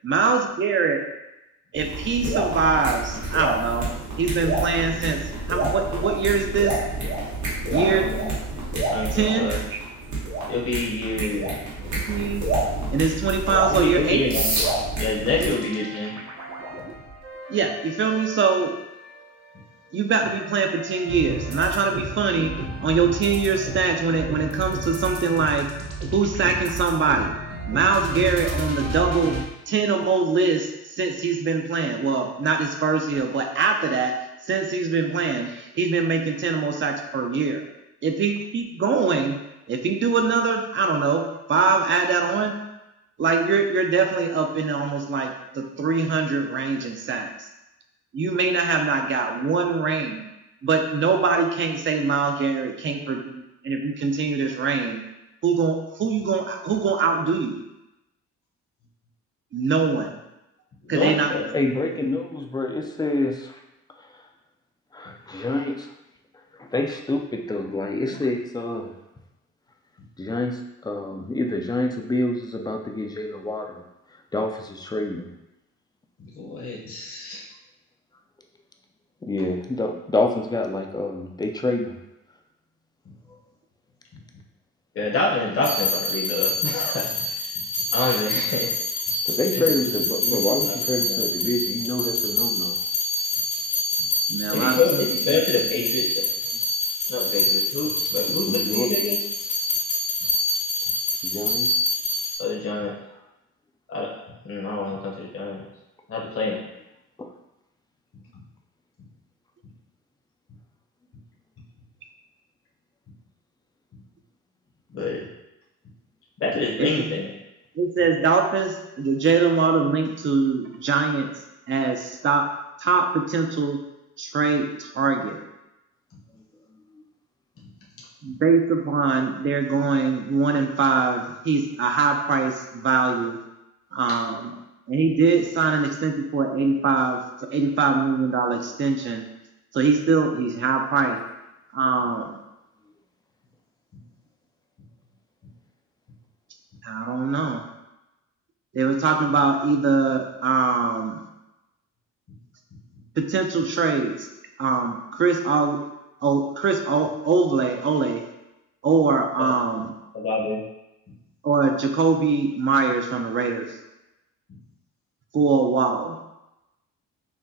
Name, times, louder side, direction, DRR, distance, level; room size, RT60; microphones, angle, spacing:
voice 1, 0.0-1.0 1.7-3.9 4.2-5.2 5.5-6.8 7.7-8.1 9.1-9.8 11.2-11.3 11.9-12.5 12.9-14.2 15.4-15.5 17.5-18.7 19.9-22.5 22.8-25.7 26.1-27.3 27.7-29.4 29.7-30.7 31.0-34.1 34.5-37.6 38.0-39.4 39.7-41.2 41.5-42.6 43.2-47.3 48.1-50.2 50.6-55.0 55.4-57.6 59.5-60.1 60.9-61.3 94.3-94.8 95.3-95.4 116.8-116.9 117.8-121.3 121.7-122.5 122.8-123.8 124.2-125.4 128.2-133.4 133.9-134.5 134.9-137.2 137.5-139.2 139.7-141.2 141.7-142.3 146.8-147.6 148.7-151.2 153.2-154.1 154.6-155.8 156.2-158.2 158.8-159.9 161.4-163.7 165.3-166.2, right 5 dB, 40° right, 5 dB, 0.5 m, -22 dB
sound 1, 1.8-15.5, right 2 dB, 80° right, 1.2 m, -28 dB
voice 2, 7.7-8.3 8.9-9.6 10.5-11.6 13.7-14.5 15.0-16.1 60.9-61.4 76.4-77.4 84.9-87.4 87.9-88.7 89.5-91.3 94.5-96.2 97.1-99.2 102.4-102.9 103.9-104.2 104.4-105.7 106.1-106.6 114.9-115.3 116.4-117.3 159.4-159.5 160.1-160.6, left 3 dB, 45° left, -4 dB, 0.9 m, -27 dB
sound 2, 15.4-19.5 19.9-29.4, right 2 dB, 60° right, 0.9 m, -33 dB
voice 3, 61.5-63.6 64.0-64.2 64.9-65.9 66.6-68.9 70.2-73.8 74.3-75.3 79.2-82.0 89.3-92.8 98.3-99.0 101.2-101.7 107.2-107.3, left 2 dB, 15° left, 3 dB, 0.4 m, -27 dB
sound 3, 85.6-102.3, left 2 dB, 85° left, 1.2 m, -26 dB
5.7 x 2.1 x 2.7 m, 0.92 s
cardioid pair, 90°, 30 cm